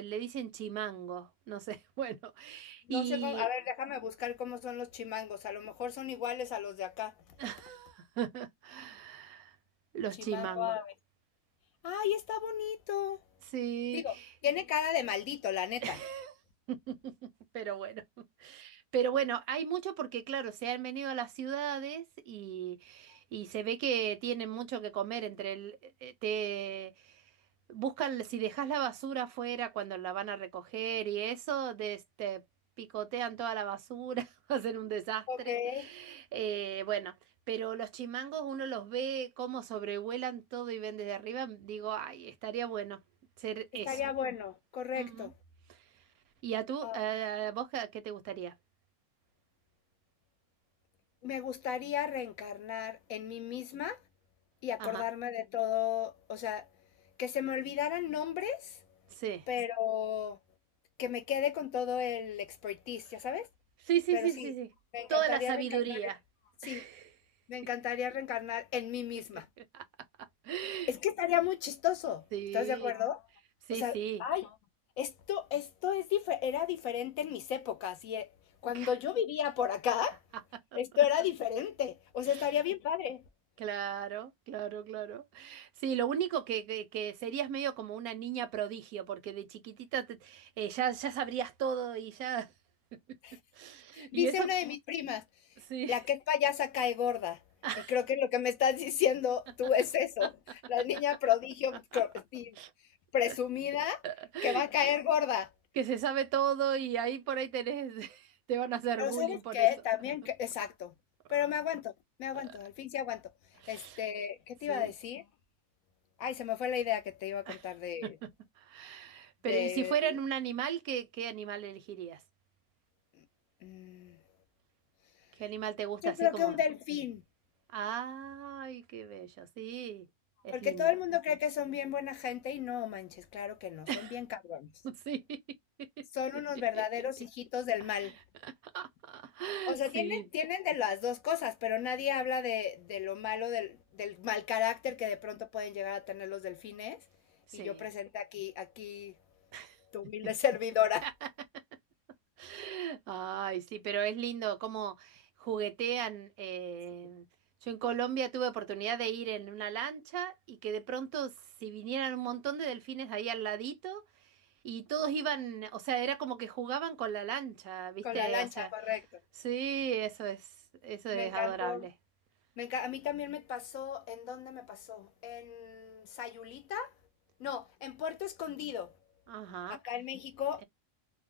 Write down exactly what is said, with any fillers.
le dicen chimango, no sé, bueno. No sé cómo, a ver, déjame buscar cómo son los chimangos, a lo mejor son iguales a los de acá. Los chimangos. ¡Ay, está bonito! Sí. Digo, tiene cara de maldito, la neta. Pero bueno. Pero bueno, hay mucho porque, claro, se han venido a las ciudades y, y se ve que tienen mucho que comer entre el... Te buscan, si dejas la basura afuera cuando la van a recoger y eso, de este, picotean toda la basura, hacen un desastre. Okay. Eh, bueno, pero los chimangos uno los ve cómo sobrevuelan todo y ven desde arriba, digo, ay, estaría bueno ser eso. Estaría bueno, correcto. Uh-huh. ¿Y a tú, uh, a vos qué te gustaría? Me gustaría reencarnar en mí misma y acordarme Ajá. de todo, o sea, que se me olvidaran nombres, sí. pero que me quede con todo el expertise, ¿ya sabes? Sí, sí, sí, sí, sí, sí. Toda la sabiduría. Sí, me encantaría reencarnar en mí misma. Es que estaría muy chistoso, sí. ¿Estás de acuerdo? Sí, o sea, sí. Ay, esto, esto es dif- era diferente en mis épocas y... Cuando yo vivía por acá, esto era diferente. O sea, estaría bien padre. Claro, claro, claro. Sí, lo único que, que, que serías medio como una niña prodigio, porque de chiquitita te, eh, ya, ya sabrías todo y ya... y Dice eso... una de mis primas, sí. La que es payasa cae gorda. Y creo que lo que me estás diciendo tú es eso. La niña prodigio presumida que va a caer gorda. Que se sabe todo y ahí por ahí tenés... Te van a hacer pero bullying por qué? Eso. También, que, exacto. Pero me aguanto, me aguanto, al fin sí aguanto. Este, ¿qué te iba sí. a decir? Ay, se me fue la idea que te iba a contar de... Pero de... ¿y si fueran un animal, qué, qué animal elegirías? Mm. ¿Qué animal te gusta? Yo así creo como... que un delfín. Ay, qué bello, sí. Es Porque lindo. Todo el mundo cree que son bien buena gente y no manches, claro que no, son bien cabrones. Sí. Son unos verdaderos hijitos del mal. O sea, sí. tienen, tienen de las dos cosas, pero nadie habla de, de lo malo, del, del mal carácter que de pronto pueden llegar a tener los delfines. Sí. Y yo presente aquí, aquí, tu humilde servidora. Ay, sí, pero es lindo cómo juguetean... Eh... Yo en Colombia tuve oportunidad de ir en una lancha y que de pronto si vinieran un montón de delfines ahí al ladito y todos iban, o sea, era como que jugaban con la lancha, ¿viste? Con la lancha, o sea, correcto. Sí, eso es, eso me es encantó. Adorable. Me enc- a mí también me pasó, ¿en dónde me pasó? ¿En Sayulita? No, en Puerto Escondido. Ajá. Acá en México.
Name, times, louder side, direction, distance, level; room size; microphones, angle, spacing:
voice 1, 0.0-3.5 7.4-9.5 9.9-10.8 13.5-14.3 15.8-16.3 16.7-17.2 17.5-18.0 18.4-26.9 27.7-32.4 32.8-37.1 37.5-43.0 43.4-44.0 45.0-45.3 46.4-48.5 54.8-55.0 59.2-59.4 63.9-64.7 65.1-66.2 66.6-67.1 69.6-69.8 70.4-70.9 72.3-72.9 73.7-74.2 78.7-78.9 82.3-82.4 83.6-92.5 93.6-94.5 95.7-96.0 97.6-97.9 102.6-102.7 103.3-103.4 104.0-104.6 105.8-109.7 111.3-111.4 112.3-112.4 113.6-114.0 114.7-114.9 117.5-117.6 118.0-118.3 118.6-122.2 125.4-126.5 127.7-130.1 130.4-130.9 133.9-134.2 134.8-135.4 138.0-138.1 138.4-140.3 147.5-147.9 149.5-149.8 151.0-151.1 152.4-157.2 157.6-161.3 161.6-164.0 164.6-168.7 169.4-170.5 170.8-171.9 179.3-179.8, right 9 dB, 80° right, 1.0 m, -36 dB
voice 2, 2.9-7.1 10.2-10.9 11.8-13.2 13.9-14.2 14.4-16.0 35.3-35.9 43.8-45.3 46.8-47.0 51.2-54.0 54.6-56.7 57.2-58.8 59.5-60.4 61.0-63.5 64.1-64.5 64.9-66.1 66.6-66.8 67.5-69.5 70.9-72.2 72.5-73.2 73.7-74.5 75.0-78.3 78.6-80.2 80.7-83.2 93.2-93.4 93.9-95.2 95.9-97.4 97.9-100.3 100.7-102.6 103.1-104.0 104.4-105.5 109.0-110.9 111.3-111.9 112.2-113.2 113.7-115.2 116.2-118.2 119.5-120.1 123.6-124.2 126.0-127.2 130.5-134.7 136.1-138.1 139.7-147.0 147.5-149.1 149.9-151.1 168.0-169.0 171.1-171.9 172.6-176.9 177.4-178.9 179.7-180.6, left 10 dB, 70° left, 1.0 m, -33 dB
2.7 x 2.0 x 3.6 m
omnidirectional pair, 1.6 m